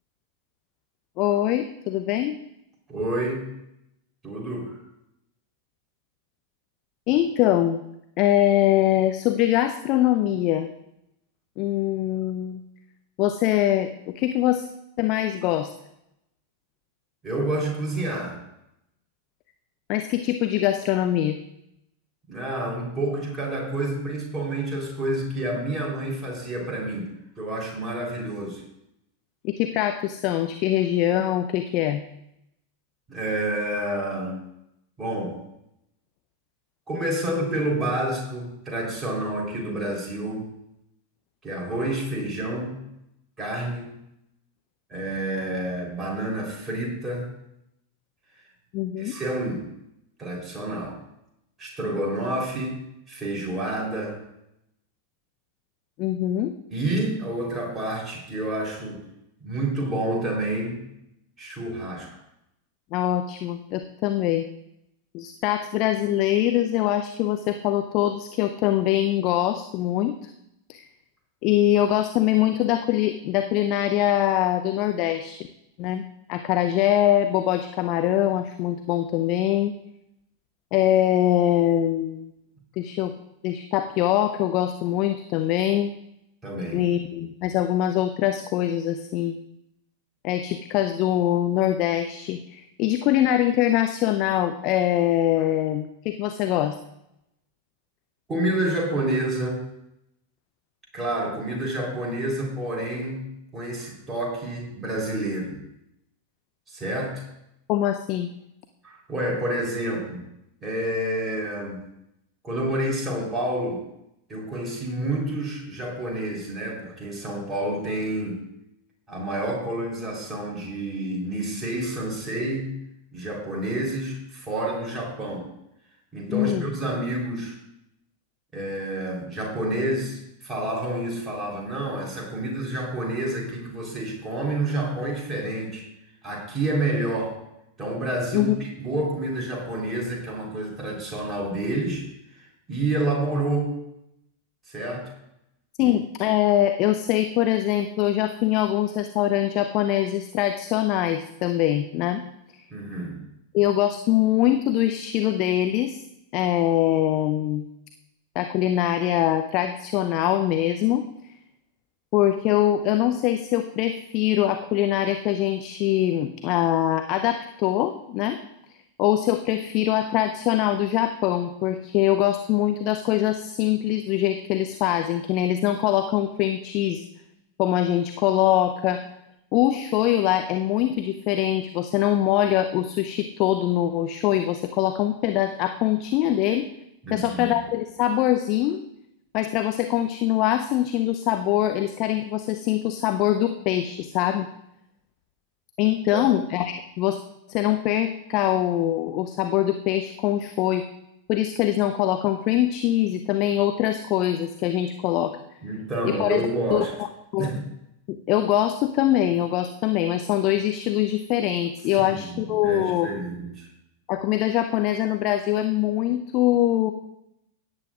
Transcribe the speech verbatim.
Oi, tudo bem? Oi, tudo? Então, é, sobre gastronomia, hum, você, o que que você mais gosta? Eu gosto de cozinhar. Mas que tipo de gastronomia? Ah, um pouco de cada coisa, principalmente as coisas que a minha mãe fazia para mim, que eu acho maravilhoso. E que pratos são? De que região? O que que é? É, Bom, começando pelo básico, tradicional aqui do Brasil, que é arroz, feijão, carne, é, banana frita. Uhum. Esse é um tradicional. Estrogonofe, feijoada. Uhum. E a outra parte que eu acho muito bom também, churrasco. Ótimo, eu também. Os pratos brasileiros, eu acho que você falou todos que eu também gosto muito. E eu gosto também muito da, culi- da culinária do Nordeste, né? Acarajé, bobó de camarão, acho muito bom também. É, Deixa eu... Deixa... Tapioca, eu gosto muito também. Também. E mais algumas outras coisas, assim, é, típicas do Nordeste. E de culinária internacional, é, o que que você gosta? Comida japonesa, claro, comida japonesa, porém com esse toque brasileiro, certo? Como assim? Ué, por exemplo, é, quando eu morei em São Paulo, eu conheci muitos japoneses, né? Porque em São Paulo tem a maior colonização de Nisei Sansei, japoneses, fora do Japão. Então, os meus Hum, amigos eh, japoneses falavam isso, falavam, não, essa comida japonesa aqui que vocês comem no Japão é diferente, aqui é melhor. Então, o Brasil uhum, pegou a comida japonesa, que é uma coisa tradicional deles, e elaborou, certo? E- sim, é, eu sei, por exemplo, eu já fui em alguns restaurantes japoneses tradicionais também, né? uhum. Eu gosto muito do estilo deles, é, da culinária tradicional mesmo, porque eu, eu não sei se eu prefiro a culinária que a gente ah, adaptou, né? Ou se eu prefiro a tradicional do Japão, porque eu gosto muito das coisas simples do jeito que eles fazem, que nem eles não colocam cream cheese como a gente coloca. O shoyu lá é muito diferente, você não molha o sushi todo no shoyu, você coloca um pedaço, a pontinha dele, que é só para dar Uhum. aquele saborzinho, mas para você continuar sentindo o sabor, eles querem que você sinta o sabor do peixe, sabe? Então, é, você não perca o, o sabor do peixe com o shoyu. Por isso que eles não colocam cream cheese e também outras coisas que a gente coloca. E, Então, por eu gosto. exemplo, eu gosto também, eu gosto também, mas são dois estilos diferentes. E eu acho que Sim, é o, diferente. a comida japonesa no Brasil é muito.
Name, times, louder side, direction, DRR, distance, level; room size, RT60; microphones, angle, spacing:
voice 1, 1.2-2.4 7.1-7.8 8.2-10.7 11.6-12.6 13.2-14.7 15.0-15.7 19.9-21.4 29.4-32.0 48.7-49.1 56.0-56.5 62.9-64.5 65.1-70.3 71.4-75.5 75.8-76.0 76.3-79.7 80.7-82.3 82.8-83.1 83.4-85.9 86.7-89.3 90.2-96.8 107.7-108.3 126.3-126.6 138.3-138.6 145.8-152.2 153.5-156.0 156.3-157.7 158.3-161.0 162.1-168.4 169.0-177.0 177.6-179.0 179.5-186.7 187.1-188.8 189.3-194.5 195.8-197.2 197.5-200.8 201.3-205.4 206.0-206.4 206.7-206.8 207.3-207.5 208.1-213.1 214.1-216.9, left 13 dB, 40° left, 7 dB, 0.6 m, -23 dB
voice 2, 2.9-3.4 4.2-4.8 17.2-18.4 22.3-28.6 33.1-34.4 35.0-35.4 36.9-40.5 41.4-42.8 43.4-43.9 44.9-47.3 49.0-49.7 50.2-51.0 51.6-54.2 56.7-59.0 59.4-60.8 61.4-62.1 86.4-86.9 98.3-99.6 100.9-103.3 103.5-105.6 106.7-107.2 108.8-110.2 110.6-111.8 112.4-113.9 114.3-118.5 119.1-122.7 123.1-125.5 126.1-127.6 128.5-135.8 136.2-137.4 137.8-142.1 142.4-143.8 144.7-145.1 145.8-145.9 152.7-153.2 187.0-187.5 196.1-196.4 205.6-207.0 207.4-207.7 212.0-213.7, right 1 dB, 15° right, -1 dB, 3.6 m, -29 dB
17.0 x 9.8 x 2.4 m, 0.81 s
figure-of-eight pair, 90°, 0 cm